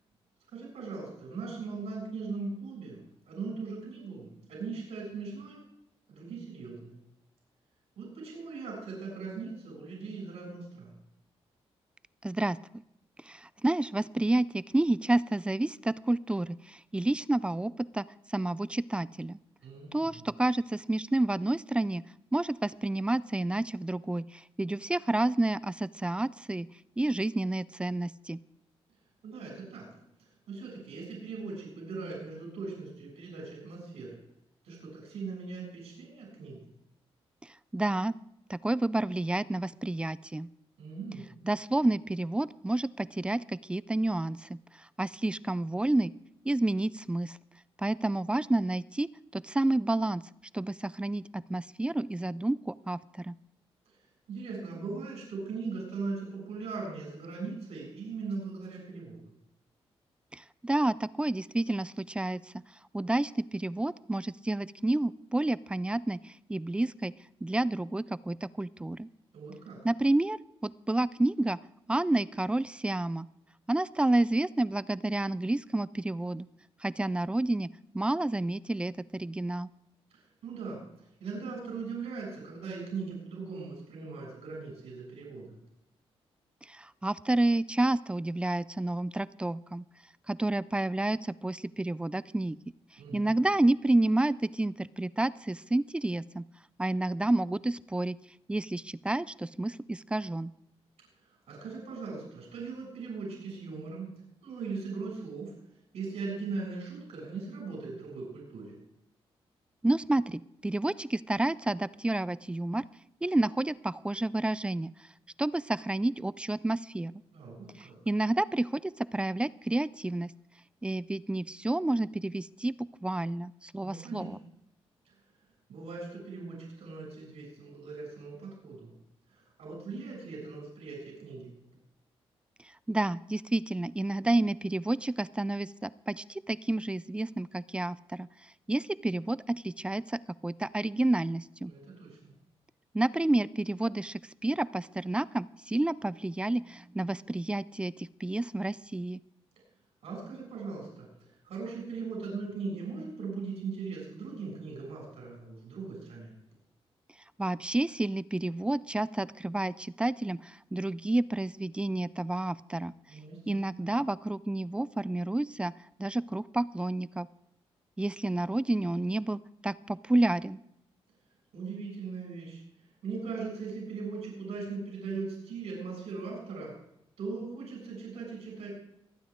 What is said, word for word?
Скажи, пожалуйста, в нашем онлайн-книжном клубе одну и ту же книгу одни считают смешной, а другие серьезной. Вот почему реакция так разнится у людей из разных стран. Здравствуй. Знаешь, восприятие книги часто зависит от культуры и личного опыта самого читателя. То, что кажется смешным в одной стране, может восприниматься иначе в другой, ведь у всех разные ассоциации и жизненные ценности. Ну да, это так. Но все-таки, если переводчик выбирает между точностью и передачей атмосферы, это что, так сильно меняет впечатление от книги? Да, такой выбор влияет на восприятие. М, Дословный перевод может потерять какие-то нюансы, а слишком вольный– изменить смысл. Поэтому важно найти тот самый баланс, чтобы сохранить атмосферу и задумку автора. Интересно, а бывает, что книга становится популярнее за границей именно благодаря переводу? Да, такое действительно случается. Удачный перевод может сделать книгу более понятной и близкой для другой какой-то культуры. Вот как? Например, вот была книга «Анна и король Сиама». Она стала известной благодаря английскому переводу, хотя на родине мало заметили этот оригинал. Ну да, иногда авторы удивляются, когда их книги по-другому воспринимают за границей из-за перевода. Авторы часто удивляются новым трактовкам, которые появляются после перевода книги. Мгм. Иногда они принимают эти интерпретации с интересом, а иногда могут и спорить, если считают, что смысл искажен. А скажи, пожалуйста, что делают переводчики с юмором, ну или с игрой слов, если оригинальная шутка не сработает в другой культуре? Ну смотри, переводчики стараются адаптировать юмор или находят похожие выражения, чтобы сохранить общую атмосферу. А, вот как. Иногда приходится проявлять креативность, э, ведь не все можно перевести буквально, слово в Ну, слово. конечно. Бывает, что переводчик становится известен благодаря своему подходу. А вот влияет ли это на восприятие книги? Да, действительно, иногда имя переводчика становится почти таким же известным, как и автора, если перевод отличается какой-то оригинальностью. Это точно. Например, переводы Шекспира Пастернаком сильно повлияли на восприятие этих пьес в России. А вот скажи, пожалуйста, хороший перевод одной книги может пробудить интерес к другим книгам автора в другой стране? Вообще сильный перевод часто открывает читателям другие произведения этого автора. Ну, естественно. Иногда вокруг него формируется даже круг поклонников, если на родине он не был так популярен. Удивительная вещь. Мне кажется, если переводчик удачно передает стиль и атмосферу автора, то хочется читать и читать.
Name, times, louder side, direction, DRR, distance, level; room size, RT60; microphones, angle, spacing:
voice 1, 0.5-5.6 6.1-7.0 8.0-10.9 19.6-20.2 29.2-29.9 30.5-34.1 34.6-36.7 40.8-41.3 54.3-59.2 69.3-69.8 80.4-80.8 81.2-85.6 93.0-93.3 101.5-104.1 104.4-105.5 105.9-108.7 117.3-118.0 123.8-124.3 125.1-125.2 125.7-128.9 129.3-131.5 141.7-142.3 150.0-156.3 163.1-163.4 163.7-163.8 171.5-172.6 173.0-176.7 177.2-178.7, right 4 dB, 85° right, -2 dB, 7.2 m, -39 dB
voice 2, 12.2-12.8 13.3-19.4 19.9-22.0 22.3-26.7 27.0-28.4 37.7-38.1 38.5-40.5 41.4-44.6 45.0-46.1 46.5-47.4 47.8-50.2 50.5-53.3 60.3-62.4 62.9-67.1 67.4-69.1 69.8-71.6 71.9-73.3 73.7-76.5 76.8-77.7 77.9-79.7 86.7-89.8 90.3-92.6 93.1-96.4 96.8-98.2 98.5-100.5 109.8-112.8 113.2-114.9 115.4-117.1 117.8-120.3 120.8-124.4 132.9-138.3 138.7-141.7 142.9-149.2 157.4-162.9 163.5-165.7 166.0-167.3 168.0-170.6, right 2 dB, 10° right, 17 dB, 0.4 m, -30 dB
24.5 x 9.3 x 3.7 m, 0.79 s
cardioid pair, 110°, 10 cm